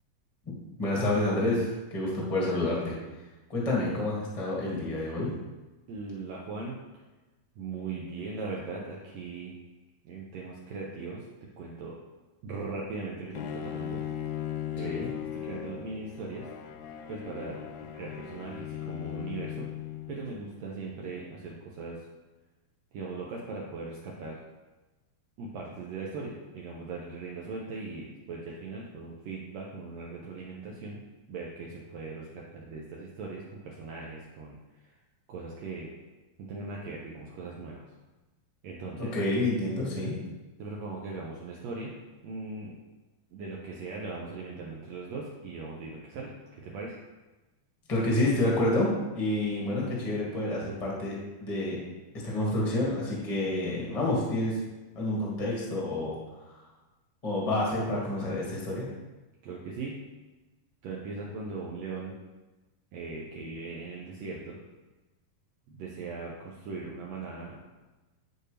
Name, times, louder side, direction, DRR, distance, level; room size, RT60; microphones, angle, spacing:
voice 1, 0.8-3.0 3.5-5.3 14.8-15.1 39.0-40.1 47.9-48.9 49.1-51.8 52.2-54.6 54.9-56.2 56.5-56.6 57.2-58.9, left 1 dB, 25° left, -4 dB, 0.8 m, -28 dB
voice 2, 5.9-6.8 7.6-9.5 10.0-11.2 11.6-12.0 12.4-14.0 14.7-15.1 15.3-16.5 17.1-17.6 17.9-19.7 20.1-22.1 22.9-24.4 25.4-31.0 31.3-34.9 35.3-35.9 36.4-37.8 38.6-39.1 40.6-41.9 42.2-42.8 43.3-47.0 59.4-60.0 60.8-62.1 62.9-64.6 65.7-67.6, right 3 dB, 85° right, -3 dB, 1.4 m, -39 dB
Bowed string instrument, 13.4-20.4, left 11 dB, 80° left, 1.8 m, -38 dB
10.0 x 4.5 x 3.3 m, 1.1 s
omnidirectional pair, 4.1 m